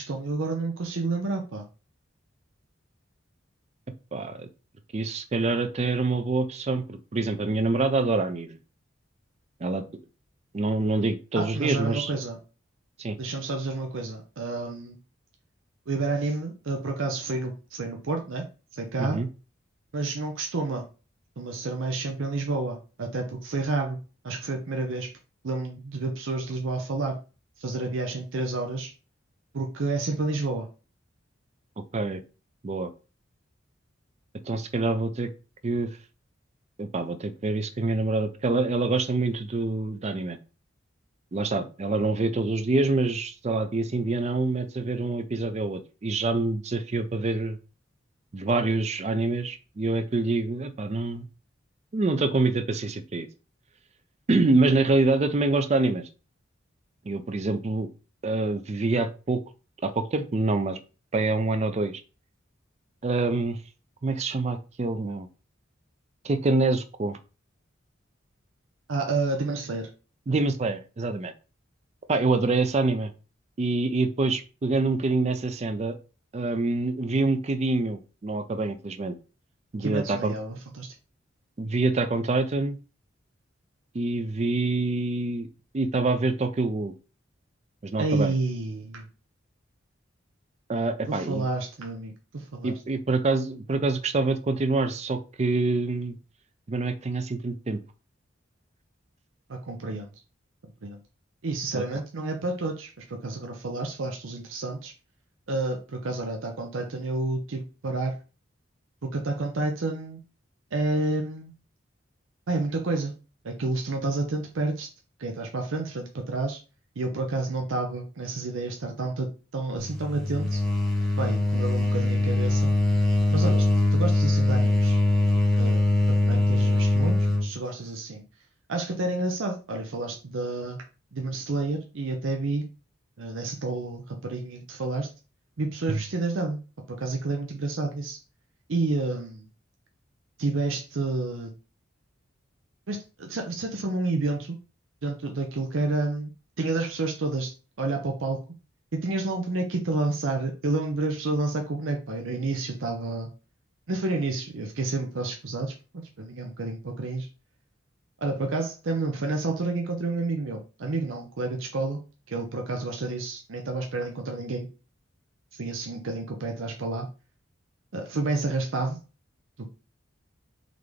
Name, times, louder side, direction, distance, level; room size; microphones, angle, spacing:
voice 1, 0.0-1.7 11.4-12.4 13.2-15.0 15.9-18.4 18.7-19.2 19.9-20.9 21.4-24.0 24.2-25.1 25.4-27.2 27.6-28.9 29.5-30.7 68.9-69.9 79.8-80.9 88.0-89.1 91.1-92.7 99.5-100.1 100.6-101.0 101.4-104.9 105.5-108.2 109.0-110.2 110.7-111.5 112.5-113.2 113.4-114.9 115.2-116.6 117.0-120.6 121.2-122.7 123.3-125.0 125.6-125.8 126.1-128.2 128.7-130.8 131.1-132.7 133.2-135.1 135.6-136.6 136.9-138.2 138.7-139.5 140.4-141.5 142.9-144.6 145.0-146.3 146.6-147.5 147.8-148.4 149.0-153.3 153.9-157.3 158.2-162.0 162.3-164.7 165.5-167.1 167.9-169.0, right 3 dB, 85° right, 0.6 m, -30 dB
voice 2, 4.1-4.5 4.9-8.6 9.6-9.8 10.5-12.2 13.0-13.2 19.0-19.3 31.9-32.2 32.6-32.9 34.4-35.3 35.6-36.0 36.8-40.4 41.3-47.6 48.3-51.2 51.9-53.3 54.3-56.1 57.0-57.9 58.2-59.4 59.8-60.8 61.1-62.0 63.0-63.6 64.0-65.3 66.2-67.2 70.3-71.3 72.1-73.1 73.6-76.0 76.3-79.1 79.7-80.3 81.6-82.8 83.9-85.5 85.7-86.9 87.8-88.3 90.7-91.5 92.6-96.2 96.7-97.8 101.7-101.8 135.9-136.0, right 3 dB, 35° right, 0.4 m, -26 dB
sound 1, 119.8-127.5, left 2 dB, ahead, 1.0 m, -22 dB
3.8 x 3.3 x 3.2 m
head